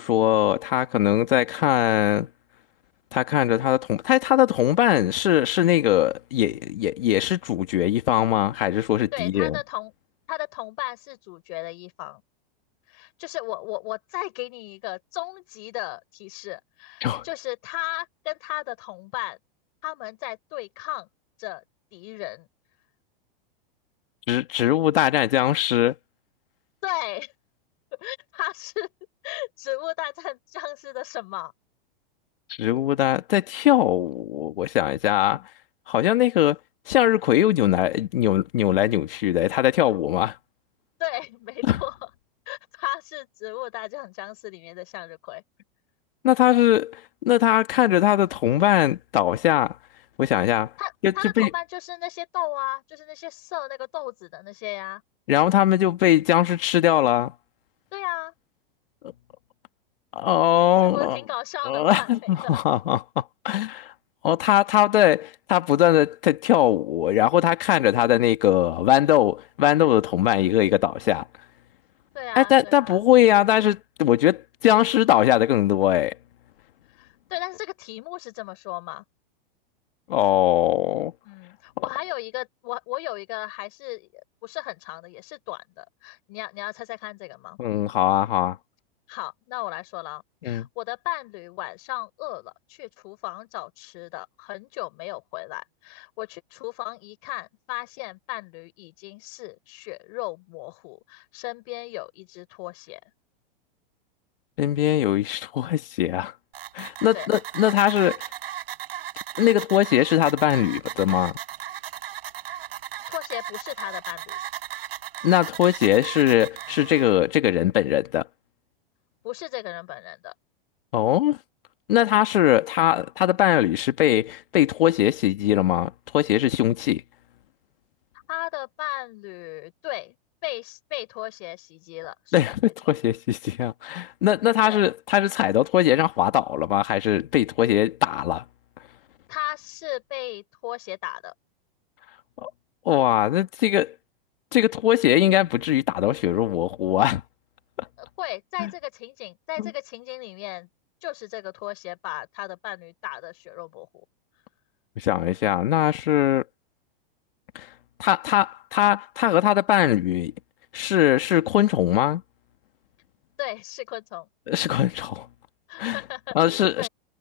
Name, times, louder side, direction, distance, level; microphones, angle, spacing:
voice 1, 0.0-2.3 3.1-9.6 17.0-17.2 24.3-26.0 32.6-35.4 35.9-36.6 36.9-40.4 41.7-41.8 46.2-49.8 50.2-50.7 51.0-51.5 55.3-57.3 60.1-61.2 61.7-63.9 64.2-71.2 72.3-76.2 80.1-81.1 87.6-88.6 90.4-90.7 104.6-106.3 106.7-108.3 109.4-111.4 115.2-118.3 120.9-121.4 121.9-127.0 132.3-138.4 142.4-142.5 142.9-143.9 144.5-147.2 148.6-148.7 149.6-149.7 155.0-156.4 157.6-157.7 158.0-160.3 160.7-162.2 164.5-165.3 165.8-166.0 166.3-166.9, left 13 dB, 75° left, 2.1 m, -21 dB
voice 2, 9.1-9.9 10.3-12.2 12.9-19.4 19.8-21.1 21.4-21.6 21.9-22.5 26.8-27.3 28.0-28.9 29.2-31.5 35.3-35.5 41.0-42.1 42.5-45.4 50.8-55.0 57.9-58.3 60.8-62.1 62.4-62.6 72.1-73.0 76.9-79.0 81.2-87.6 89.1-103.0 107.1-107.3 113.1-114.4 119.2-120.3 128.3-130.2 130.4-132.3 134.7-134.8 139.3-141.3 148.0-150.7 151.0-153.9 163.4-164.3 165.7-166.9, left 31 dB, 40° left, 4.8 m, -34 dB
sound 1, 106.5-117.2, right 11 dB, 85° right, 6.5 m, -36 dB
supercardioid pair, 170°, 29 cm